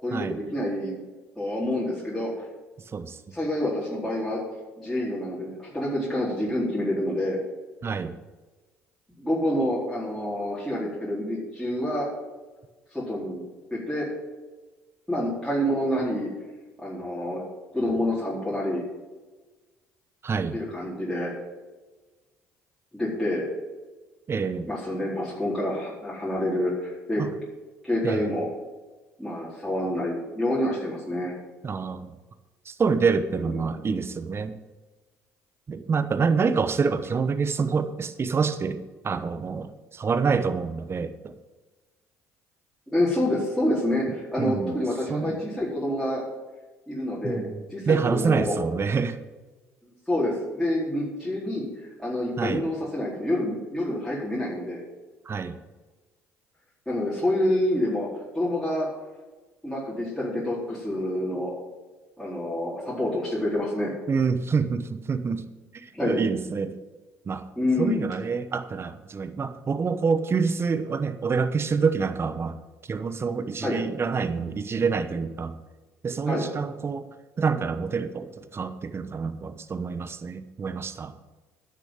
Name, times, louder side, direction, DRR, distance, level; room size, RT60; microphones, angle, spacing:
voice 1, 0.0-1.0 1.4-2.3 3.3-4.4 4.8-7.4 9.2-12.1 12.9-13.4 13.7-14.1 15.1-16.3 16.8-17.4 17.7-18.8 20.5-21.3 22.9-23.5 24.7-27.2 27.8-28.5 29.2-31.3 33.3-33.7 42.9-46.2 46.9-47.4 47.7-48.5 50.1-54.8 56.9-58.1 58.3-58.9 59.6-61.5 62.2-63.9 65.9-66.3 67.6-68.1 73.6-73.8 76.3-76.5, left 1 dB, ahead, -8 dB, 4.3 m, -27 dB
voice 2, 7.8-8.1 20.2-20.6 24.3-24.7 27.2-27.3 28.0-28.2 31.6-32.1 32.7-34.6 35.7-41.3 44.4-44.7 45.1-45.4 47.2-47.6 47.9-49.2 52.4-52.6 55.3-55.6 64.1-65.4 65.7-66.7 67.3-67.5 67.8-72.6 72.9-75.6 76.0-77.1 77.4-81.1, right 5 dB, 35° right, 11 dB, 1.0 m, -27 dB
9.8 x 6.9 x 8.9 m, 1.3 s
hypercardioid pair, 60°, 7 cm